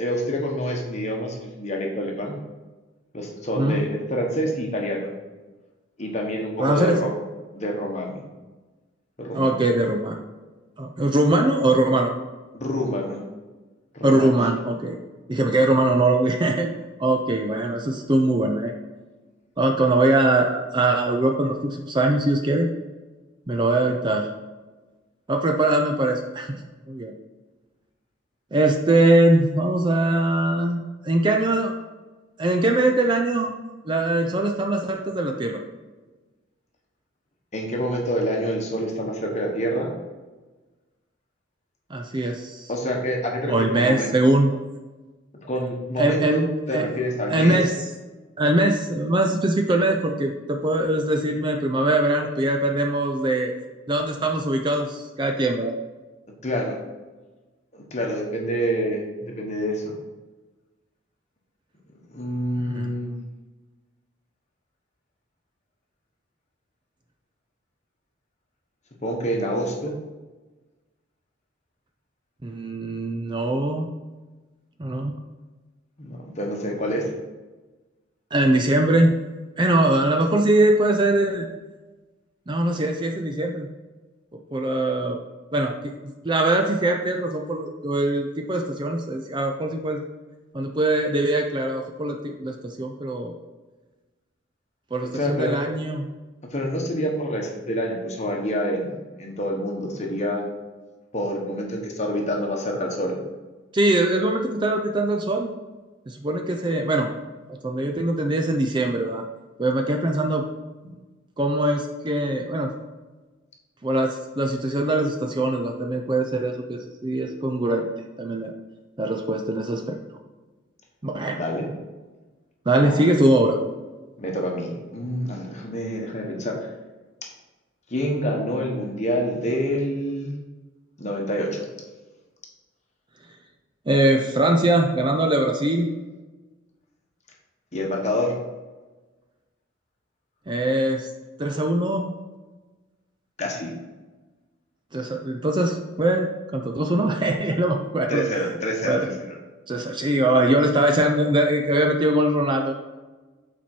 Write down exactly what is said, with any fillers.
austriaco no es un idioma, sino es un dialecto alemán. Los, son Mm. de francés e italiano. Y también un poco de, ¿Conoces? ro- de romano. Ok, Rumano. de rumano. ¿Rumano o romano? Rumano. Rumano. Rumano, ok. Dije, me quedé rumano, no lo vi. Ok, bueno, eso estuvo muy bueno, ¿eh? Ah, cuando vaya a, a Europa en los próximos años, si Dios quiere, me lo voy a aventar. Voy a prepararme para eso. Muy bien. Este, vamos a... ¿En qué año, en qué mes del año la- el sol está más cerca de la Tierra? ¿En qué momento del año el Sol está más cerca de la Tierra? Así O es. sea, ¿qué- ¿a qué te O el refieres con mes, momento? según Con el, el- momento te el- refieres al el mes. mes, el mes, más específico el mes, porque te puedes decirme primavera, verano, pues ya dependemos de, de dónde estamos ubicados cada quien, ¿verdad? Claro, claro, depende, depende de eso. Mm, Mm, supongo que en agosto. mm, no, no, no. No, entonces no sé cuál es. En diciembre. Bueno, a lo mejor sí puede ser. eh, No, no, sí, sí es en diciembre. Por, por, ah, bueno, que- la verdad sí cierto, tienes razón por, por el tipo de estaciones. es- A lo mejor sí puede, cuando puede, debía aclarar, a lo mejor por la, ti- la estación, pero por la O sea, estación del pero, año. pero no sería por la estación del año, pues eso varía en, en todo el mundo. Sería por el momento en que está orbitando más cerca al Sol. Sí, el, el momento que está orbitando el Sol, se supone que se, bueno, hasta donde yo tengo entendido es en diciembre, ¿verdad? Pero me quedé pensando cómo es que, bueno, por las- la situación de las estaciones, ¿verdad? También puede ser eso, que sí es congruente también la, la respuesta en ese aspecto. Bueno, Dale, dale, va, sigue tú ahora. me toca a mí. Mm, a ver, déjame, déjame pensar. ¿Quién ganó el Mundial del noventa y ocho? Eh, Francia ganándole a Brasil. ¿Y el marcador? Es tres a uno. Casi. Tres a- Entonces fue, ¿cuánto? dos uno. Ya no me acuerdo. tres cero, tres cero, Bueno, tres cero. entonces, sí, oh, yo le estaba echando de- que había metido gol Ronaldo.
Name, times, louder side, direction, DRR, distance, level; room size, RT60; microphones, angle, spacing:
voice 1, 0.0-2.4 3.1-5.1 6.0-7.1 7.5-8.2 9.2-9.5 12.5-13.2 13.9-14.3 37.5-39.9 42.7-44.1 45.5-46.4 46.7-47.6 56.4-56.8 57.7-59.9 62.1-63.2 69.0-69.9 76.0-77.1 79.9-80.1 95.0-95.5 96.4-98.9 99.2-100.4 101.1-103.2 121.3-121.7 122.8-123.1 124.2-126.6 127.2-127.3 127.9-130.3 131.0-131.6 137.7-138.4 143.4-143.7 148.1-149.3, equal, 35° left, 0 dB, 1.2 m, -27 dB
voice 2, 6.6-7.0 9.3-10.2 10.8-12.1 14.0-15.0 15.3-16.7 17.0-18.7 19.6-22.7 23.5-24.3 25.3-26.6 26.9-27.1 28.5-31.7 32.4-33.5 33.9-35.6 41.9-42.7 43.5-44.6 46.0-46.5 46.7-46.9 47.3-47.7 48.4-53.5 53.9-55.7 62.6-62.9 72.4-73.9 74.8-75.2 78.3-79.1 79.6-81.5 82.5-83.7 84.5-85.2 85.5-85.7 86.0-90.0 90.5-93.3 94.9-96.1 103.7-105.5 106.1-107.1 107.6-109.2 109.6-110.4 110.8-110.9 111.4-112.7 113.8-117.9 118.2-118.5 119.0-120.0 121.0-121.4 122.7-123.6 133.9-135.9 140.5-141.1 141.4-142.1 144.9-148.3 148.8-149.1 149.7-152.7, right 1 dB, 25° right, 3 dB, 0.5 m, -22 dB
7.2 x 4.4 x 4.4 m, 1.2 s
head